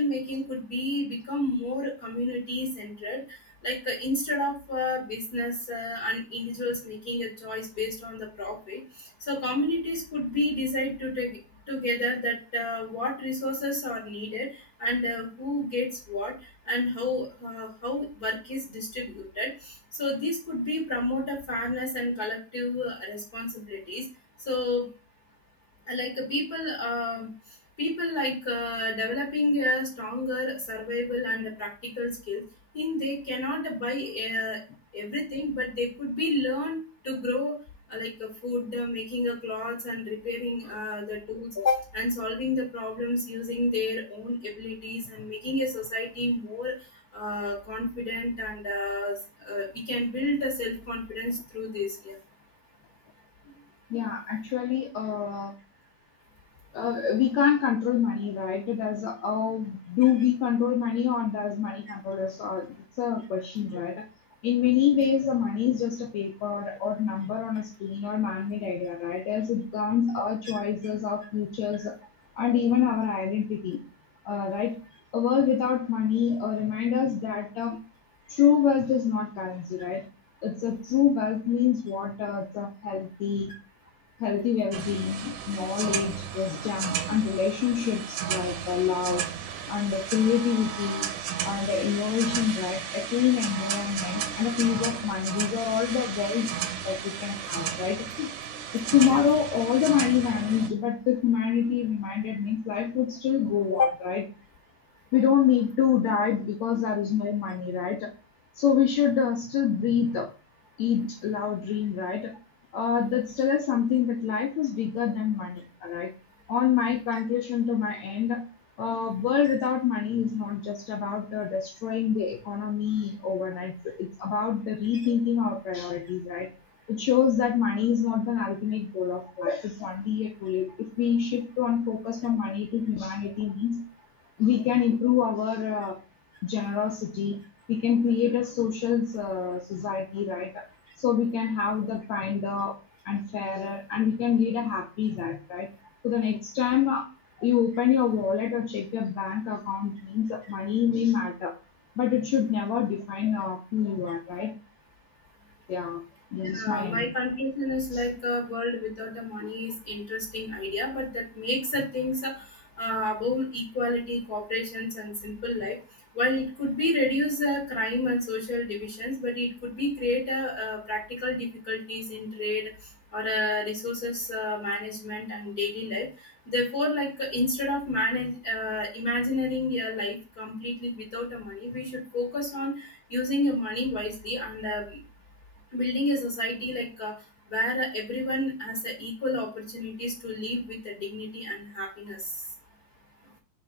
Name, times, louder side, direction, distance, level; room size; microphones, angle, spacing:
voice 1, 0.0-3.2 3.6-8.8 9.3-11.4 11.7-14.5 14.8-16.3 16.7-19.7 20.0-24.0 24.5-24.9 25.9-27.3 27.8-32.4 32.7-34.6 34.9-36.8 37.0-37.6 37.9-46.8 47.1-49.2 49.4-52.2 99.1-99.2 103.7-103.9 113.5-113.6 119.5-119.6 156.4-162.4 162.8-165.8 166.1-172.6 173.1-176.1 176.5-185.0 185.7-187.1 187.5-192.2, left 2 dB, 30° left, 2.1 m, -30 dB
voice 2, 53.9-55.5 56.7-64.0 64.4-72.0 72.4-73.8 74.2-74.7 75.1-77.8 78.3-80.0 80.4-83.5 84.2-89.2 89.7-91.0 91.4-96.5 96.8-98.3 98.7-104.2 105.1-108.1 108.6-110.3 110.8-112.3 112.7-116.1 116.5-118.4 118.8-126.5 126.9-133.8 134.4-136.0 136.4-137.4 137.7-140.7 141.0-142.8 143.0-145.7 146.0-147.0 147.4-151.5 152.0-154.5 155.7-156.0 156.3-157.1 157.9-158.0 159.4-159.5, left 8 dB, 75° left, 1.7 m, -26 dB
sound 1, 84.7-100.7, right 9 dB, 75° right, 2.3 m, -34 dB
5.1 x 4.6 x 5.5 m
omnidirectional pair, 3.9 m